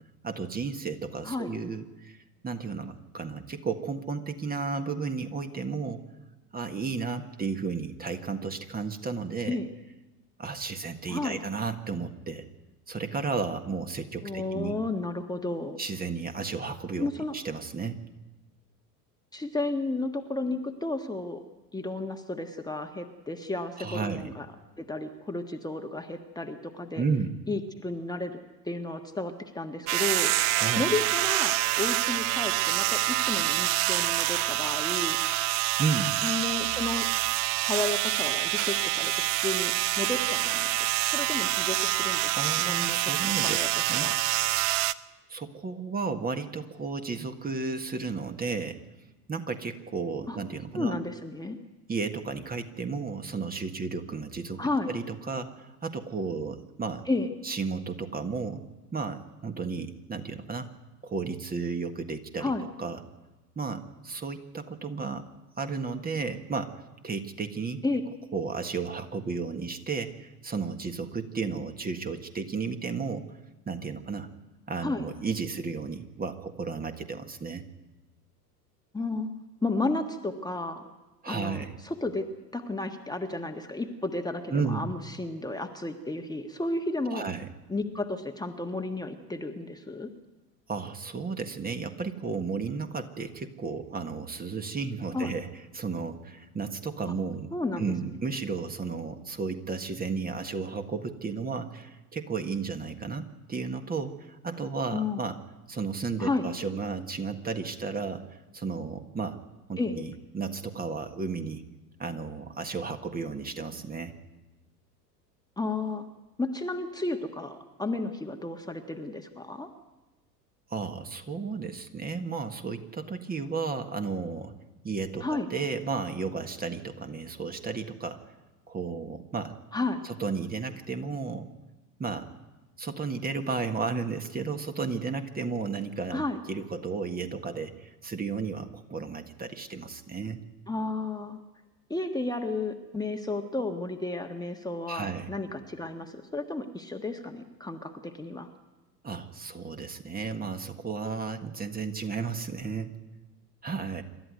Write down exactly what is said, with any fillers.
あと人生とかそはい。ういう、なんていうのかな、結構根本的な部分においても、あ、いいなっていう風に体感として感じたので、ええ。あ、自然って偉大だはい。なって思って、それからはもう積極的におお、なるほど。自然に足を運ぶようでもそのにしてますね。自然のところに行くと、そう、いろんなストレスが減って、幸せホルモンはい。が出たり、コルチゾールが減ったりとかで、うん。いい気分になれるっていうのは伝わってきたんですけど、無理はい。からお家に帰って、またいつもの日常に戻った場合、うん。もうその爽やかさはリセットされて普通に戻っちゃうものなんですか？それとも持続するんですあか？何あ、その時の爽やうですかさは。ね。そこは割とこう持続するので、なんか結構、なんていうあ、のかな、そうなんですね。家とかに帰っても、その集中力が持続しはい。たりとか、あとこう、まあ、ええ。仕事とかも、まあ、ほんとに、なんていうのかな、効率よくできたりとはい。か、まあ、そういったことがあるので、まあ、定期的にええ。こう足を運ぶようにして、その持続っていうのを中長期的に見ても、なんていうのかな、あの、はい。維持するようには心がけてますね。ああ、ま、真夏とか、あの、はい。外出たくない日ってあるじゃないですか。一歩出ただけでも、あ、もううん。しんどい、暑いっていう日。そういう日でも、はい。日課としてちゃんと森には行ってるんです？あ、そうですね。やっぱりこう森ん中って結構あの涼しいのはい。で、その夏とかあ、も、そうなんですね。うん、むしろその、そういった自然に足を運ぶっていうのは結構いいんじゃないかなっていうのと、あとは、あまあ、その住んあ、でる場はい。所が違ったりしたら、その、まあ、ほんとええ。に夏とかは海にあの足を運ぶようにしてますね。ああ、ま、ちなみに梅雨とか雨の日はどうされてるんですか？ああ、そうですね。まあ、そういった時は、あの、家とかはい。で、まあ、ヨガしたりとか瞑想したりとか、こう、まあ、はい。外に出なくても、まあ、外に出る場合もあるんですけど、外に出なくても何かではい。きることを家とかでするようには心がけたりしてますね。ああ、家でやる瞑想と森でやる瞑想ははい。何か違います？それとも一緒ですかね？感覚的には。あ、そうですね。まあ、そこは全然違いますね。はい。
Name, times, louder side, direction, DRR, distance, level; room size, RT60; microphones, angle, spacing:
voice 1, 0.2-2.2 2.4-6.0 6.5-9.6 10.4-12.5 12.9-14.7 15.8-18.0 23.8-24.3 27.0-27.4 30.5-30.8 35.8-36.2 42.4-44.1 45.3-48.8 49.3-50.9 51.9-57.0 57.4-58.6 58.9-60.7 61.0-62.5 62.8-63.0 63.6-65.3 65.6-67.8 68.3-73.4 73.7-74.3 74.7-77.7 81.2-81.7 84.5-84.9 87.1-87.5 90.7-95.5 95.7-97.5 97.8-105.4 105.7-109.4 109.7-111.6 112.0-114.2 120.7-124.5 124.8-128.2 128.7-129.6 130.0-131.5 132.0-132.3 132.8-136.2 136.5-140.4 144.9-145.3 149.0-152.9 153.6-154.0, right 4 dB, 20° right, 7 dB, 1.6 m, -33 dB
voice 2, 11.1-11.4 14.2-15.8 17.0-17.3 19.3-21.4 21.7-24.5 24.8-27.0 27.5-30.3 30.8-35.2 36.2-37.1 37.6-43.7 44.0-44.1 50.3-50.4 50.7-51.6 54.6-54.9 57.1-57.3 62.4-62.6 67.8-68.0 74.8-75.1 78.9-79.3 79.6-80.9 81.3-82.3 82.5-87.2 87.7-90.1 95.1-95.3 97.5-97.9 104.9-105.2 106.2-106.4 109.8-110.0 115.6-116.1 116.4-119.7 125.2-125.5 129.7-130.0 136.1-136.4 140.7-141.4 141.9-148.5, left 2 dB, 10° left, 4 dB, 1.5 m, -32 dB
sound 1, 29.9-44.9, right 16 dB, 40° right, 0.7 m, -26 dB
27.0 x 13.0 x 9.4 m, 1.1 s
figure-of-eight pair, 85°, 50 cm